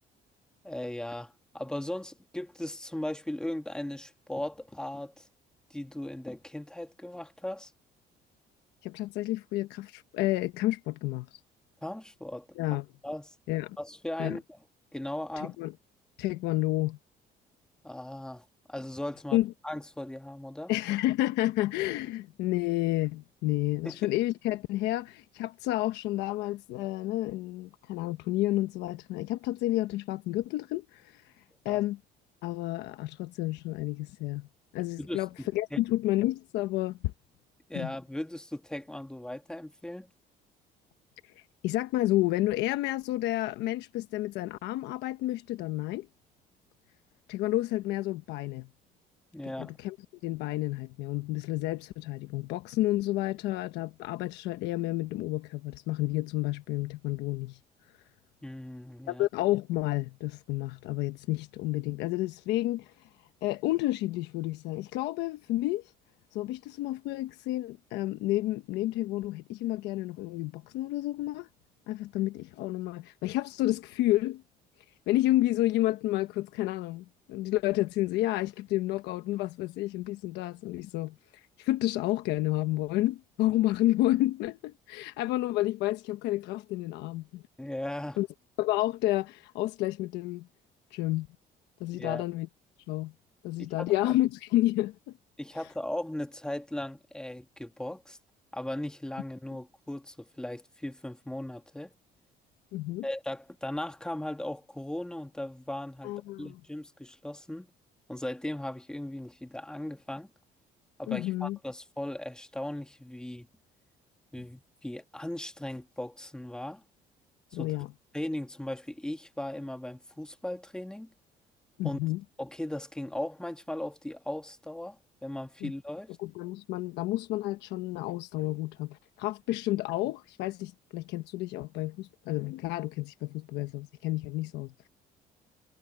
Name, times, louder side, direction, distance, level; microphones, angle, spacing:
voice 1, 0.6-5.3 5.7-7.7 11.8-12.5 13.0-13.3 13.8-14.6 14.9-15.6 17.8-20.7 23.8-24.0 31.7-31.8 35.0-35.8 37.7-40.1 49.3-49.7 58.4-59.3 87.6-88.2 91.9-92.2 93.6-94.1 95.4-98.2 98.5-101.9 103.0-106.1 106.4-107.7 108.1-110.3 111.0-113.5 114.3-116.8 117.5-117.7 118.1-121.1 121.8-122.0 122.4-126.2, left 1 dB, 5° left, 1.9 m, -38 dB
voice 2, 8.8-11.3 12.6-12.8 13.5-13.8 14.2-14.4 15.4-15.7 16.2-17.0 19.3-19.5 20.7-31.2 31.6-32.0 32.4-34.5 34.7-37.0 37.7-37.9 41.6-46.1 47.3-48.7 49.6-50.0 50.2-57.6 59.1-62.9 63.4-65.8 66.3-71.5 71.9-74.4 75.1-81.2 81.6-87.4 88.2-88.3 88.6-90.5 90.9-91.3 91.8-92.5 92.9-93.1 93.4-95.1 102.7-103.1 106.0-106.6 111.1-111.6 117.5-117.9 121.8-122.2 125.6-125.7 126.2-134.7, left 16 dB, 90° left, 1.1 m, -30 dB
cardioid pair, 110°, 17 cm